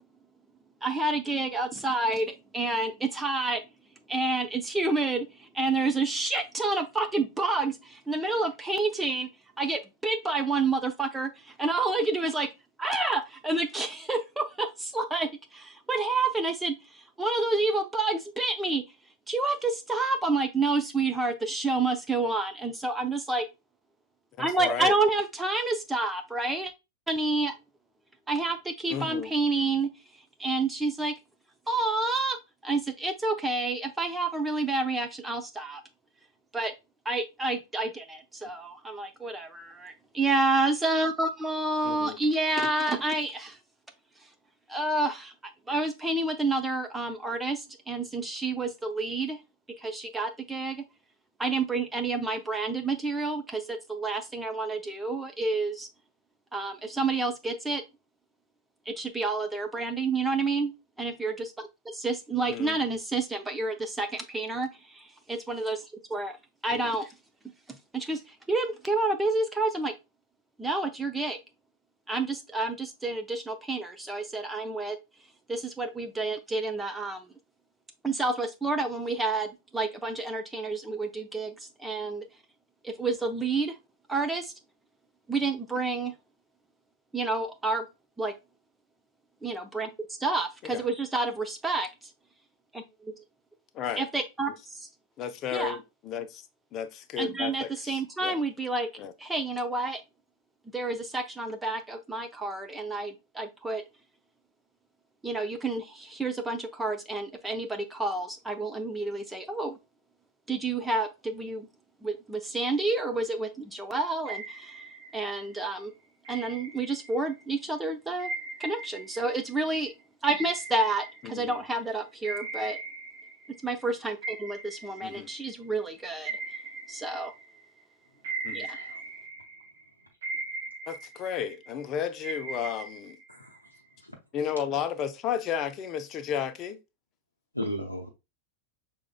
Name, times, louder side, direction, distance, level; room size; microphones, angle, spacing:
voice 1, 0.8-3.6 4.1-5.3 5.5-9.3 9.6-11.3 11.6-12.5 12.8-16.7 17.2-18.8 19.3-23.4 24.4-26.7 27.1-27.5 28.3-29.9 30.4-31.1 31.7-32.4 32.6-35.8 36.5-36.7 37.1-43.6 44.7-45.3 45.7-49.4 49.8-50.8 51.4-55.9 56.5-57.8 58.9-60.7 61.0-61.5 61.9-64.7 64.9-65.0 65.3-65.8 66.1-66.4 66.6-67.1 67.9-68.2 68.5-69.9 70.6-71.4 72.1-75.0 75.5-77.2 78.0-81.5 81.8-82.2 82.8-83.7 84.1-84.5 85.3-86.1 87.1-87.8 88.2-88.3 89.4-89.9 90.2-91.9 92.7-93.1 94.0-94.5 95.5-95.8 97.2-98.9 99.2-100.0 100.7-103.8 105.2-109.8 110.5-111.7 112.0-114.7 115.1-115.9 116.3-118.3 118.6-119.9 120.2-122.8 123.6-126.3 126.9-127.3 128.5-128.8, right 3 dB, 10° right, 0.6 m, -29 dB
voice 2, 24.4-25.0 28.9-29.3 41.8-42.2 62.5-62.8 66.7-66.9 90.6-90.8 93.7-94.1 94.5-94.6 95.2-96.4 96.7-98.4 99.0-99.1 121.2-121.5 125.0-125.3 128.4-128.7 130.9-133.2 134.3-136.8, left 8 dB, 35° left, 0.6 m, -33 dB
sound 1, 114.3-115.5 116.2-117.4 118.2-121.8 122.2-123.9 124.2-127.8 128.2-129.8 130.2-131.8 132.2-133.9, right 4 dB, 60° right, 2.1 m, -39 dB
voice 3, 137.5-138.1, equal, 85° left, 0.6 m, -35 dB
6.1 x 3.5 x 2.2 m
figure-of-eight pair, 90°, 0 cm